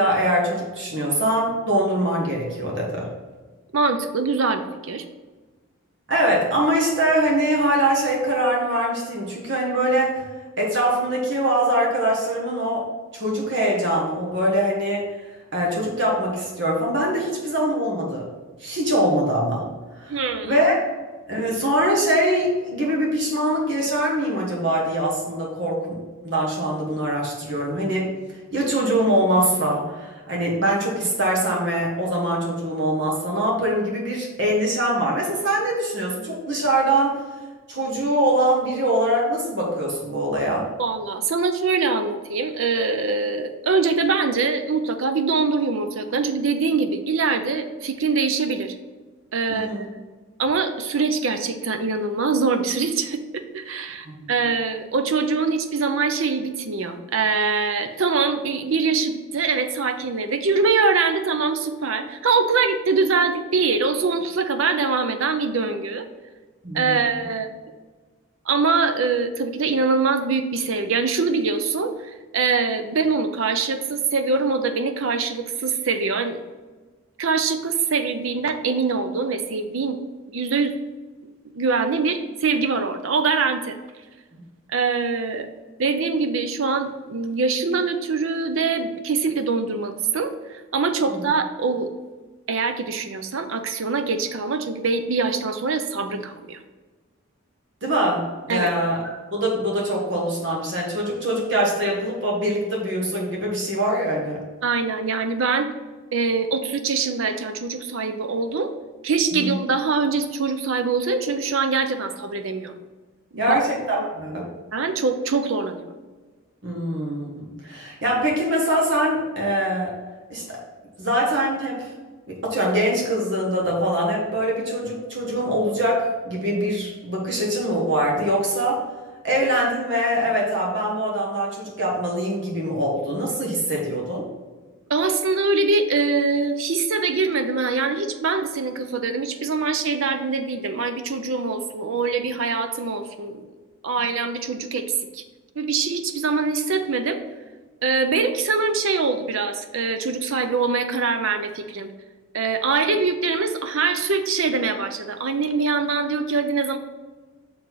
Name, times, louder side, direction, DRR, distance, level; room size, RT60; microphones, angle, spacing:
voice 1, 0.0-3.1 6.1-10.2 10.6-15.1 15.5-18.3 18.6-19.6 20.0-20.2 20.4-20.8 21.3-25.9 26.2-28.1 28.5-37.2 37.7-40.7 49.5-49.8 54.1-54.4 66.6-67.2 84.3-84.4 91.1-91.2 97.8-99.0 99.3-104.4 109.3-109.5 113.4-114.4 116.6-119.9 120.3-120.6 121.0-121.9 122.3-128.8 129.2-134.3, right 1 dB, 55° right, -2 dB, 1.5 m, -23 dB
voice 2, 3.7-5.0 20.1-20.5 40.8-48.7 49.3-49.9 50.4-66.0 66.7-67.5 68.5-71.9 72.3-76.4 77.2-80.0 80.3-80.7 81.5-83.8 84.7-85.5 85.8-91.9 92.5-96.6 98.5-98.7 104.6-105.7 106.1-108.7 109.0-112.8 113.3-113.6 114.0-114.1 114.7-115.8 134.9-143.5 143.8-144.9 145.1-145.2 145.6-147.2 147.8-151.9 152.3-156.8, right 4 dB, 75° right, 8 dB, 0.6 m, -23 dB
6.3 x 4.7 x 4.0 m, 1.3 s
head